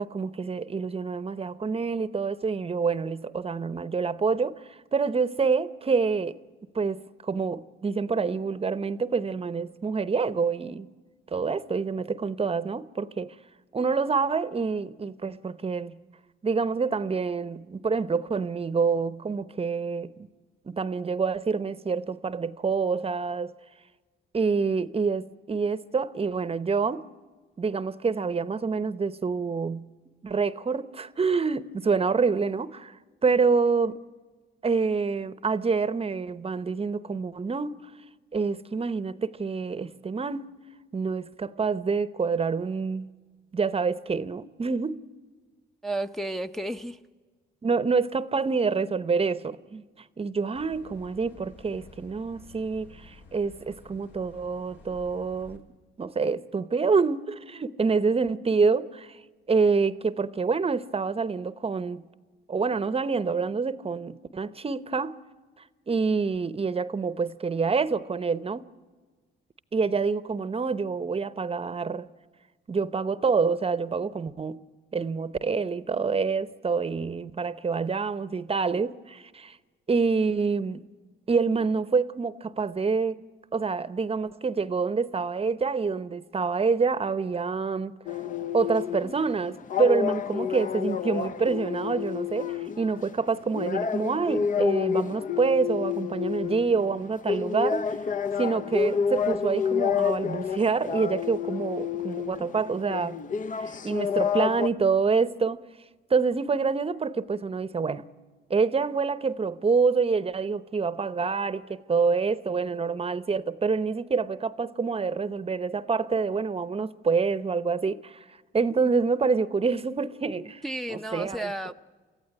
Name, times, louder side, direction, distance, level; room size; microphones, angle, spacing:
voice 1, 0.0-6.4 6.7-10.9 11.3-13.3 13.7-16.0 16.4-20.1 20.7-23.5 24.3-27.1 27.6-29.8 30.2-33.0 33.2-33.9 34.6-37.8 38.3-40.5 40.9-43.1 43.5-45.0 47.6-49.8 50.2-55.6 56.0-59.2 59.5-62.0 62.5-65.2 65.9-68.6 69.7-72.1 72.7-74.6 74.9-79.6 79.9-80.8 81.3-83.2 83.5-87.9 88.5-98.0 98.4-103.2 103.6-105.6 106.1-108.1 108.5-118.2 118.5-120.6 120.9-121.7, right 5 dB, 30° right, 0.8 m, -27 dB
voice 2, 45.8-47.0 120.6-121.7, right 1 dB, ahead, 0.6 m, -32 dB
sound 1, 50.5-55.6, left 3 dB, 65° left, 3.5 m, -51 dB
sound 2, 88.1-104.7, left 7 dB, 40° left, 0.7 m, -29 dB
25.0 x 15.0 x 9.6 m
cardioid pair, 90°, 20 cm